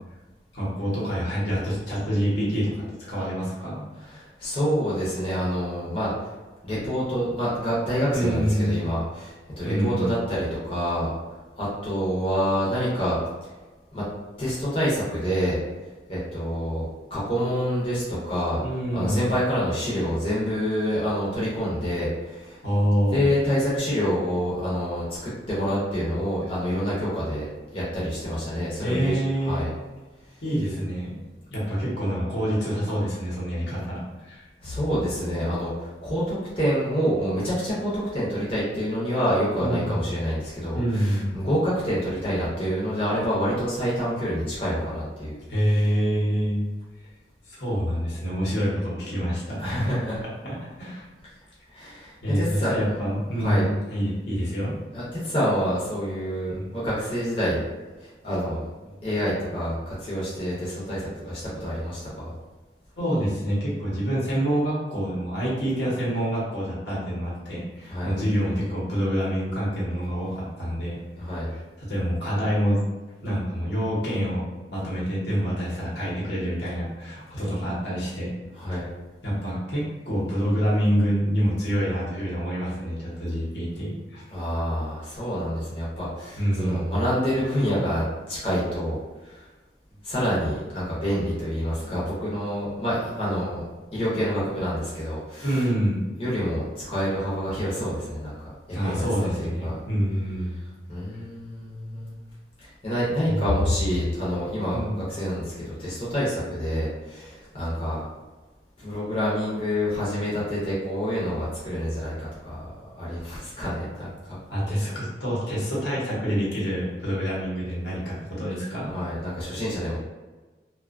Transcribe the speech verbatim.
学校とかに入って、あとチャット ジーピーティー とかって使われますか？そうですね、あの、まあ、レポート、まあ、が大学うんう生なんですけど、ん今、えっと、うん。レポートだったりとか、あとは何か、まあ、テスト対策で、えっと、過去問ですとか、うんうあの先ん。輩からの資料を全部あの取り込んで、ああ。で、対策資料をあの作ってもらうっていうのをあのいろんな教科でやったりしてましたね。それをイメージ、はええ、い。いいですね。やっぱ結構なんか効率良さそうですね、そのやり方。そうですね、あの高得点をもうめちゃくちゃ高得点取りたいっていうのにはよくはないかもうん。しれないんですけど、うん。合格点取りたいなっていうのであれば、割と最短距離に近いのかなっていう。ええ、そうなんですね。面白いことを聞きました。えー、哲さん、そしてやっぱ、うはい。ん、いい、いいですよ。あ哲さんはそういう、まあ、学生時代、あの、エーアイ とか活用してテスト対策とかしたことありましたか？そうですね、結構自分専門学校でも アイティー 系の専門学校だったっていうのもあって、はい。授業も結構プログラミング関係のものが多かったんで、はい。例えばもう課題もなんかもう要件をまとめて全部渡したら書いてくれるみたいなこととかあったりして、はい。やっぱ結構プログラミングにも強いなというふうに思いますね、チャット ジーピーティー。ああ、そうなんですね。やっぱ、うんうそのん。学んでる分野が近いと、さらになんか便利と言いますか、僕の、まあ、あの、医療系の学部なんですけど、うん。よりも使える幅が広そうですね、なんか、役ああ、に立つそうですね。というか。うんうんうーん。で、な、何かもし、あの、今、うん。学生なんですけど、テスト対策で、なんか、プログラミング始めたてでこういうのが作れるんじゃないかとか、ありますかね、なんか。あ、テスクとテスト対策でできるプログラミングで何かってことですか？はい、なんか初心者でも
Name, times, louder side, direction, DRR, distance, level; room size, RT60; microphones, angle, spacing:
voice 1, 0.5-3.9 8.1-8.8 9.6-10.2 18.6-19.3 22.6-23.3 28.8-29.7 30.4-31.2 31.5-34.4 39.6-40.0 40.7-41.5 45.5-46.6 47.5-50.0 50.4-51.0 52.2-54.8 56.5-56.7 62.9-71.0 71.5-72.8 73.2-74.4 74.7-78.3 79.2-84.2 86.4-86.9 95.4-96.0 98.7-100.5 103.3-103.4 104.7-105.0 114.5-118.9, equal, 80° left, -7 dB, 1.0 m, -26 dB
voice 2, 4.0-6.1 6.6-11.1 11.6-13.2 13.9-14.1 14.4-15.6 16.1-18.6 18.9-22.6 23.1-29.7 34.6-45.4 45.7-45.8 49.6-50.2 51.7-52.7 53.4-53.7 54.9-57.6 58.0-58.6 59.0-62.3 67.9-68.1 71.2-71.5 78.5-78.8 84.3-89.0 89.2-89.4 90.0-93.6 93.9-95.7 96.2-98.3 98.8-99.8 100.9-102.2 102.6-108.0 108.8-114.4 118.9-120.0, equal, 30° left, -8 dB, 0.7 m, -27 dB
2.6 x 2.3 x 2.4 m, 1.2 s
head